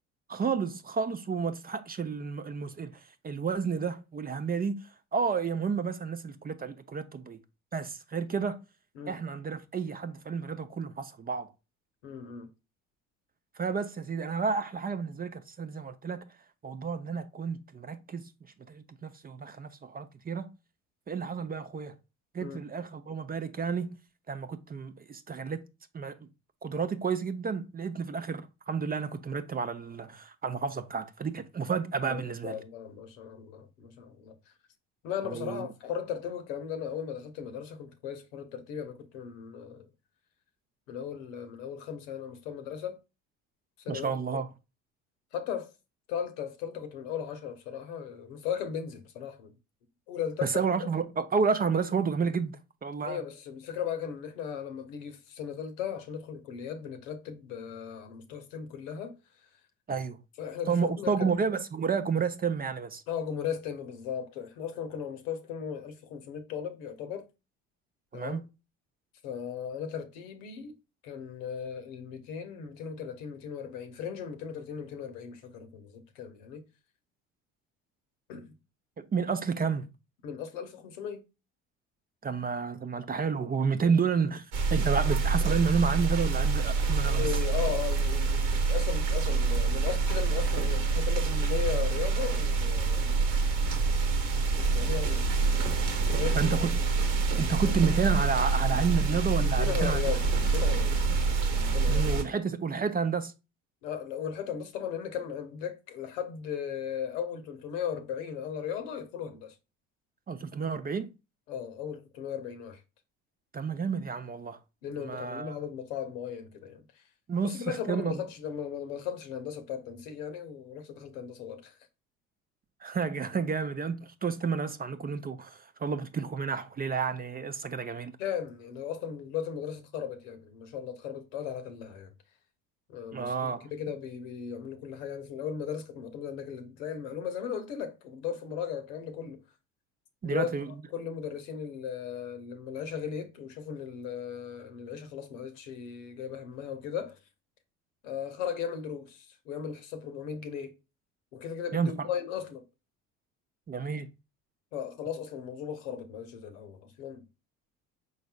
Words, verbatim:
خالص خالص، وما تستحقش الم- المس... الوزن ده والاهميه دي. اه هي مهمه بس الناس اللي في كليات الكليات الطبيه، بس غير كده مم. احنا عندنا في اي حد في علم الرياضه كله محصل بعض. مم. فبس يا سيدي، انا بقى احلى حاجه بالنسبه لي كانت السنه دي زي ما قلت لك، موضوع ان انا كنت مركز مش متشتت نفسي ودخل نفسي في حوارات كتيره. فايه اللي حصل بقى يا اخويا؟ جيت في مم. الاخر اللهم بارك يعني، لما كنت م- استغلت م- قدراتي كويس جدا، لقيتني في الاخر الحمد لله انا كنت مرتب على ال- على المحافظه بتاعتي، فدي كانت مفاجاه بقى ما بالنسبه شاء لي. الله ما شاء الله ما شاء الله. لا انا بصراحه يعني في حوار الترتيب والكلام ده، انا اول ما دخلت المدرسه كنت كويس في حوار الترتيب. انا كنت من من اول من اول خمسه انا مستوى المدرسه في ما شاء ثانوي. الله. حتى في ثالثه في ثالثه كنت من اول عشرة بصراحه. مستواي كان بينزل بصراحه من اولى بس لثالثه. اول عشرة اول عشرة على المدرسه برضه جميله جدا ما شاء ايوه الله. بس الفكره بقى كان ان احنا لما بنيجي في سنه ثالثه عشان ندخل الكليات بنترتب آه، على مستوى ستيم كلها. ايوه، فاحنا مستوى دفعتنا مستوى كان جمهوريه، بس جمهوريه جمهوريه ستيم يعني بس. اه جمهوريه ستيم بالظبط. احنا اصلا كنا على مستوى ستيم ألف وخمسمائة طالب يعتبر. تمام. فانا ترتيبي كان آه، ال ميتين ميتين وتلاتين ميتين واربعين، في رينج من ميتين وتلاتين ل ميتين واربعين، مش فاكر الرقم بالظبط كام يعني. من اصل كام؟ من اصل ألف وخمسمائة. طب ما طب ما انت حلو، هو ميتين دول انت بقى بتحسب علم علوم عام كده ولا علم علم انا بس؟ إيه، اه اه بتتقسم بتتقسم من اصل كده، من اصل بتحط لك مية رياضه و فانت كنت انت كنت ميتين على على علم رياضه ولا ميتين ميتين على على؟ رياضه. ميتين على ميتين على رياضه. ولحقت ولحقت هندسه؟ لا لا، اول حته هندسه طبعا، لان كان عندك لحد آه، اول ثلاثمائة واربعين على رياضه يدخلوا هندسه. او ثلاثمائة واربعين؟ اه اول ثلاثمائة واربعين واحد. طب ما جامد يا عم والله. طب لانه هم كانوا عاملين ما عدد مقاعد معين كده يعني. بس في نص الاخر برضه ما ستيم. دخلتش ما ما دخلتش الهندسه بتاعه التنسيق يعني، ورحت دخلت هندسه برضه. جامد يعني، انتوا بتوع ستيم انا اسمع عنكم ان انتوا ان شاء الله بتجيلكم منح وليله، يعني قصه كده جميله. كان يعني اصلا دلوقتي المدرسه اتخربت يعني، ما شاء الله اتخربت واتقعد على تلها يعني. المصريين كده اه كده بي- بيعملوا كل حاجه يعني. في الاول المدارس كانت معتمده انك اللي بتلاقي المعلومه زي ما انا قلت لك وبتدور في المراجع والكلام ده كله. دلوقتي دلوقتي كل المدرسين ال- لما العيشه غليت وشافوا ان ال- ان العيشه خلاص ما عادتش جايبه همها وكده، آه، خرج يعمل دروس ويعمل حساب اربعمائة جنيه، وكده كده يا بيدي نهار اونلاين اصلا. جميل. فخلاص اصلا المنظومه اتخربت ما عادش زي الاول اصلا.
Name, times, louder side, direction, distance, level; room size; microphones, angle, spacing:
voice 1, 0.3-2.9 3.2-4.8 5.1-7.4 7.7-8.6 9.1-11.5 13.6-16.2 16.6-18.3 18.7-20.5 21.1-22.0 22.3-23.9 24.3-25.6 25.9-26.3 26.6-32.6 35.2-35.7 43.9-44.5 50.4-53.2 59.9-60.2 60.7-63.0 68.1-68.4 79.0-79.9 82.2-87.3 96.4-96.7 97.4-100.0 101.9-103.3 110.3-111.1 113.5-114.6 115.0-115.6 117.3-118.2 122.8-128.1 133.1-133.7 140.2-140.7 151.7-151.9 153.7-154.1, right 5 dB, 25° right, 0.5 m, -31 dB
voice 2, 12.0-12.5 22.4-22.6 32.1-34.3 35.0-39.9 40.9-43.0 43.8-44.4 45.3-45.7 46.1-49.5 50.1-50.6 53.0-59.2 60.4-61.3 63.1-67.3 68.1-68.4 69.2-70.7 71.0-76.6 78.3-78.5 80.2-81.2 83.8-83.9 87.1-93.3 94.5-95.3 96.0-96.7 97.6-97.7 99.1-101.1 101.5-102.2 103.8-109.5 111.5-112.8 114.8-117.0 117.4-121.8 128.2-132.1 132.9-139.4 140.2-140.5 140.9-147.2 148.0-150.7 151.3-152.6 154.7-157.3, left 8 dB, 80° left, 1.0 m, -37 dB
sound 1, 84.5-102.2, right 4 dB, 80° right, 1.2 m, -26 dB
5.1 x 4.0 x 2.3 m
hypercardioid pair, 70°, 38 cm